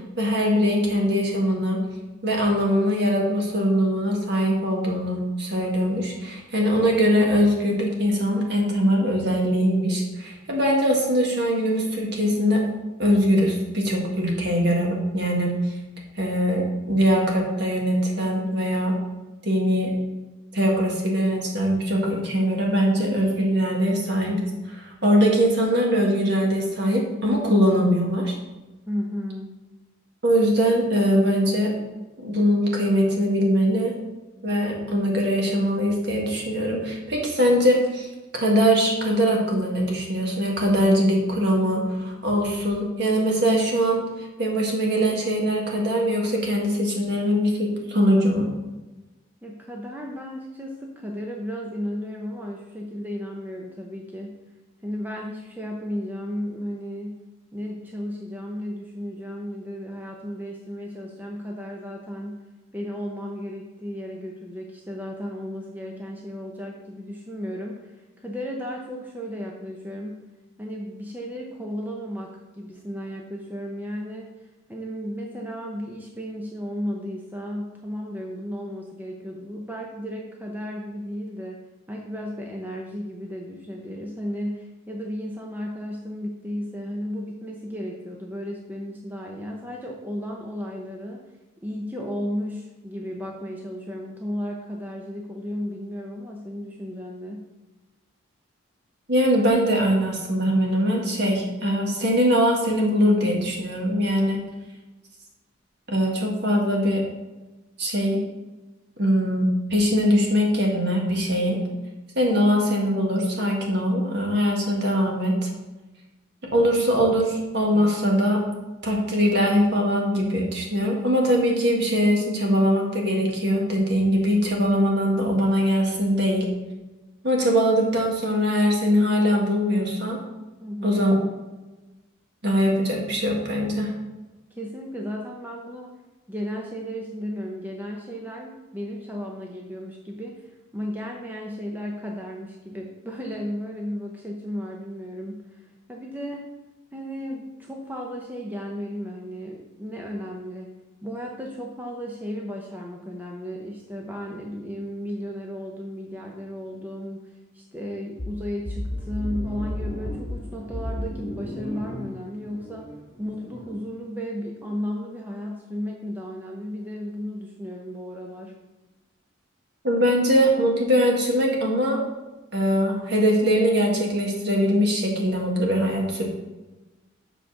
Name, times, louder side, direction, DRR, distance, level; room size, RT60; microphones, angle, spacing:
voice 1, 0.2-1.8 2.2-12.6 13.0-15.5 16.1-19.0 19.4-19.9 20.5-24.4 24.7-28.3 30.2-31.7 32.2-33.9 34.4-38.1 38.3-44.0 44.4-48.5 99.1-104.4 105.9-107.0 107.8-108.2 109.0-111.6 112.1-115.5 116.5-118.4 118.8-126.5 127.2-130.2 130.8-131.1 132.4-133.9 169.8-172.0 172.5-176.2, equal, 55° right, -1 dB, 1.7 m, -22 dB
voice 2, 28.9-29.5 49.4-54.4 54.8-57.2 57.5-62.4 62.7-70.2 70.6-74.3 74.7-81.6 81.9-91.2 91.6-97.5 130.6-131.0 134.5-135.9 136.3-146.5 146.9-150.7 151.0-162.9 163.2-168.5, equal, 10° right, -1 dB, 0.7 m, -34 dB
sound 1, 158.2-163.8, left 1 dB, 50° left, 1.9 m, -33 dB
7.4 x 4.1 x 5.8 m, 1.1 s
head